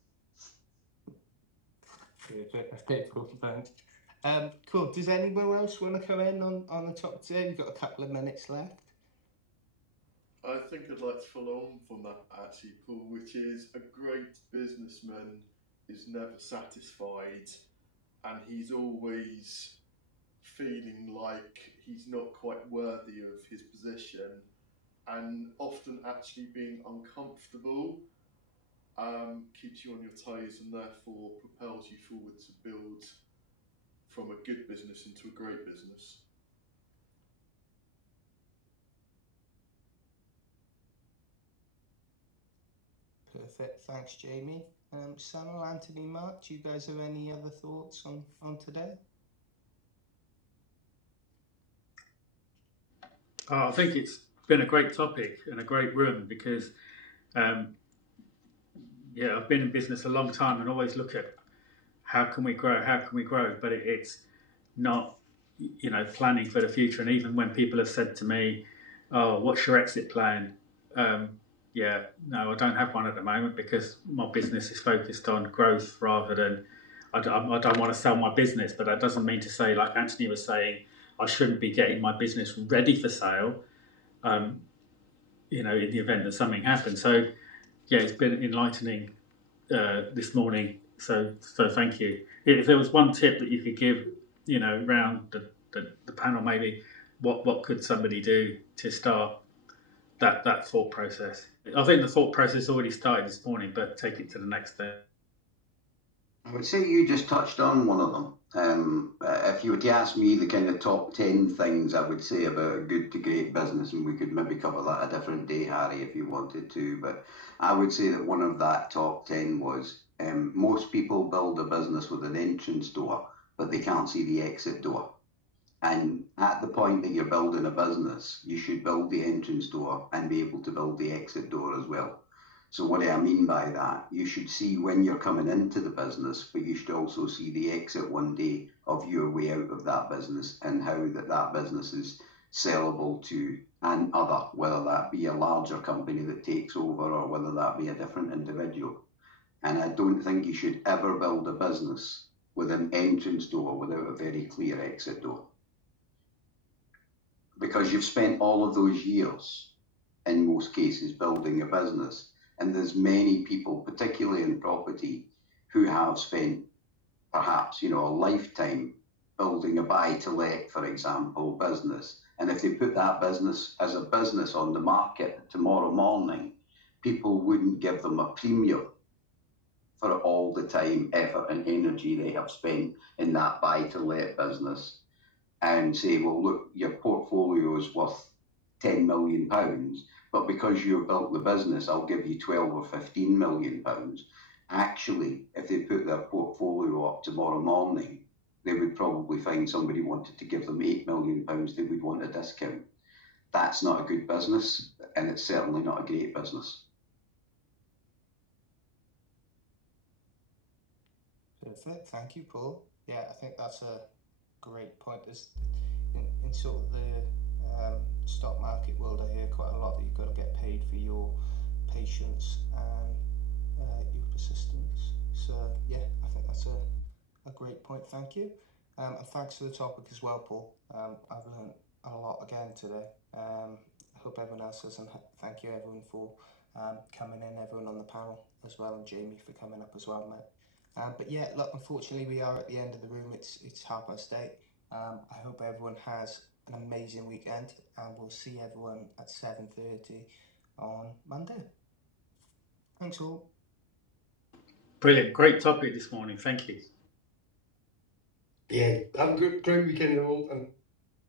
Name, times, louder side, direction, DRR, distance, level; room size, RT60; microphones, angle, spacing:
voice 1, 1.9-8.7 43.3-44.6 44.9-49.0 211.6-212.8 213.1-214.0 214.6-215.5 215.7-215.9 216.1-217.3 217.6-223.2 223.8-226.8 227.6-228.5 229.0-230.6 230.9-231.7 232.0-233.1 233.3-233.8 234.1-240.4 241.0-244.5 244.9-246.4 246.7-247.7 248.0-250.5 250.8-251.6 253.0-253.4, right 2 dB, 15° right, 7 dB, 1.0 m, -38 dB
voice 2, 10.4-14.3 14.5-15.4 15.9-17.6 18.2-19.7 20.4-24.4 25.1-28.0 29.0-33.1 34.1-36.2, right 1 dB, 75° right, 3 dB, 3.6 m, -41 dB
voice 3, 53.5-54.2 54.5-57.7 58.8-58.9 59.2-61.2 62.1-64.2 64.8-65.1 65.6-70.5 70.9-71.3 71.7-83.5 84.2-84.6 85.5-87.6 87.9-89.1 89.7-90.7 91.0-94.1 94.5-95.4 95.7-95.9 96.2-99.3 100.2-104.9 255.0-256.7, left 4 dB, 75° left, 7 dB, 2.2 m, -27 dB
voice 4, 106.4-108.3 108.5-123.2 123.6-125.1 125.8-132.1 132.7-138.6 138.9-143.5 143.8-148.9 149.6-152.2 152.6-155.4 157.6-159.6 160.3-162.2 162.6-165.2 165.7-166.6 167.3-168.9 169.4-176.5 177.0-178.8 180.0-182.9 183.2-184.9 185.6-188.2 188.8-190.0 190.3-198.2 198.6-202.8 203.5-204.8 205.1-206.8, left 2 dB, 50° left, 2 dB, 3.6 m, -28 dB
sound 1, 215.6-227.0, right 10 dB, 30° right, 3.9 m, -32 dB
voice 5, 258.7-260.6, left 1 dB, 35° left, 2 dB, 3.8 m, -27 dB
15.0 x 14.0 x 2.9 m, 0.28 s
omnidirectional pair, 1.4 m